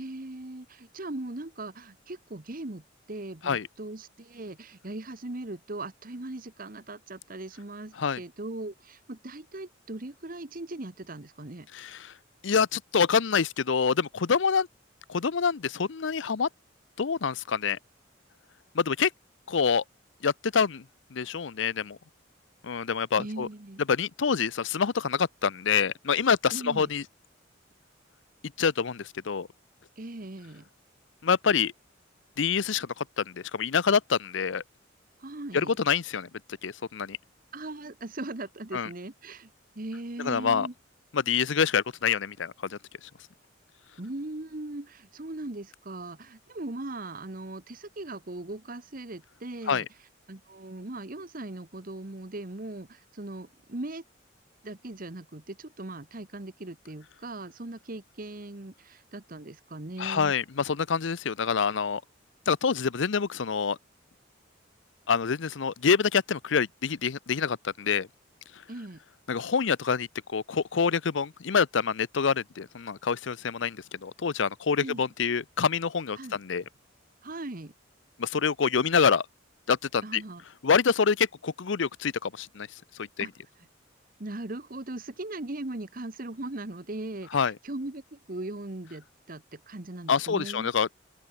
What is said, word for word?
ええ、じゃあもうなんか、結構ゲームって没はい。頭してやり始めると、あっという間に時間が経っちゃったりしますはい。けど、ま、大体どれぐらいいちにちにやってたんですかね？いや、ちょっとわかんないすけど、でも子供なん子供なんでそんなにはまどうなんすかね。ま、でも結構やってたんでしょうね、でも。うん、でもやっぱえそう、え。やっぱに当時、そのスマホとかなかったんで、ま、今だったらええ。スマホに行っちゃうと思うんですけどええええ。ま、やっぱり DS しかなかったんで、しかも田舎だったんで、はい。やることないんすよね、ぶっちゃけそんなに。ああ、あ、そうだったんでうん。すね。へだからまあ、え。ま、DS ぐらいしかやることないよねみたいな感じだった気がしますね。うーん、そうなんですか。でもまあ、あの、手先がこう動かせれて、はい。あの、まあ、よんさいの子供でも、その、目だけじゃなくて、ちょっとまあ、体感できるっていうか、そんな経験だったんですかね？はい、ま、そんな感じですよ。だからあの、だから当時でも全然僕そのあの、全然その、ゲームだけやってもクリアできできできなかったんでええ。なんか本屋とかに行ってこう、こ攻略本、今だったらま、ネットがあるんで、そんなの買う必要性もないんですけど、当時はあの攻略ええ。本っていう紙の本が売ってはい。たんではい。ま、それをこう読みながらやってたんで、ああ。割とそれで結構国語力ついたかもしんないっすね、そういった意味あ、で。なるほど、好きなゲームに関する本なので、はい。興味深く読んでたって感じなんであ、すね。そうでしょうね。だから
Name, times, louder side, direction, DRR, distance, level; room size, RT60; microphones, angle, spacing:
voice 1, 0.0-11.7 23.2-23.8 26.5-26.9 30.0-30.7 35.2-35.8 37.5-39.5 39.7-40.7 44.0-49.9 50.3-54.0 54.6-60.4 68.7-69.0 74.8-75.0 76.2-76.4 77.2-77.7 80.0-80.4 83.2-83.3 84.2-90.7, right 2 dB, 45° right, 1.3 m, -39 dB
voice 2, 11.7-12.1 12.4-14.7 15.1-16.5 17.0-17.8 18.7-19.1 19.5-19.8 20.2-20.8 21.1-22.0 22.6-23.5 23.9-27.0 28.6-29.5 31.2-31.7 32.4-34.6 35.5-36.3 36.6-37.2 38.7-38.9 40.2-40.7 41.1-42.8 49.7-49.8 60.0-62.0 62.5-63.8 65.1-68.1 69.3-76.6 78.2-79.3 79.7-80.2 80.6-82.7 82.9-83.3 87.3-87.5 90.1-90.9, left 6 dB, 75° left, 0.6 m, -26 dB
open air
head